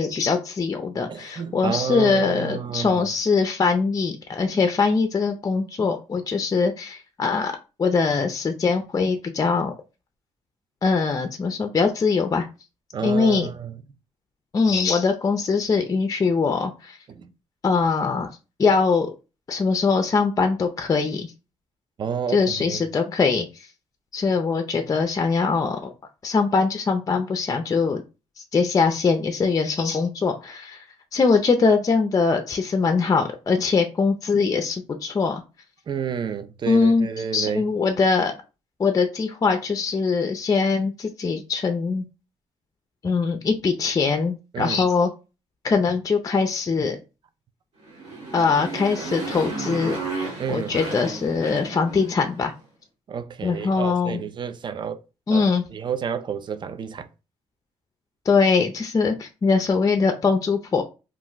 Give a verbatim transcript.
比较自由的。我是从啊，事翻译，而且翻译这个工作，我就是啊、我的时间会比较，呃，怎么说，比较自由吧。因为啊，嗯，我的公司是允许我呃要什么时候上班都可以，哦就是随时，OK，都可以。所以我觉得想要上班就上班，不想就直接下线，也是远程工作。所以我觉得这样的其实蛮好，而且工资也是不错。嗯，对对嗯，对对所以对，我的我的计划就是先自己存嗯一笔钱，然嗯后可能就开始呃开始投资，我觉嗯得是房地产吧。然，OK，哦，所以后你是想要呃嗯，以后想要投资房地产？对，就是你的所谓的包租婆。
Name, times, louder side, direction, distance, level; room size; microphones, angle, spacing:
voice 1, 0.0-7.5 7.8-9.7 10.8-12.5 13.0-13.5 14.5-17.0 17.6-18.3 18.6-19.1 19.5-21.3 22.3-23.7 24.1-25.9 26.2-28.0 28.4-30.8 31.1-35.4 36.7-38.3 38.8-42.0 43.0-45.1 45.6-47.0 48.3-50.0 50.5-52.5 53.4-54.2 55.3-55.6 58.3-60.8, left 4 dB, 30° left, 0.4 m, -22 dB
voice 2, 1.1-3.1 12.9-13.7 17.2-17.3 22.0-22.8 35.9-37.7 44.5-44.8 50.4-50.8 53.1-55.0 55.3-57.1, right 7 dB, 40° right, 0.4 m, -30 dB
Motorcycle, 47.8-52.4, right 3 dB, 75° right, 1.5 m, -33 dB
2.4 x 2.0 x 3.8 m
supercardioid pair, 65°, 12 cm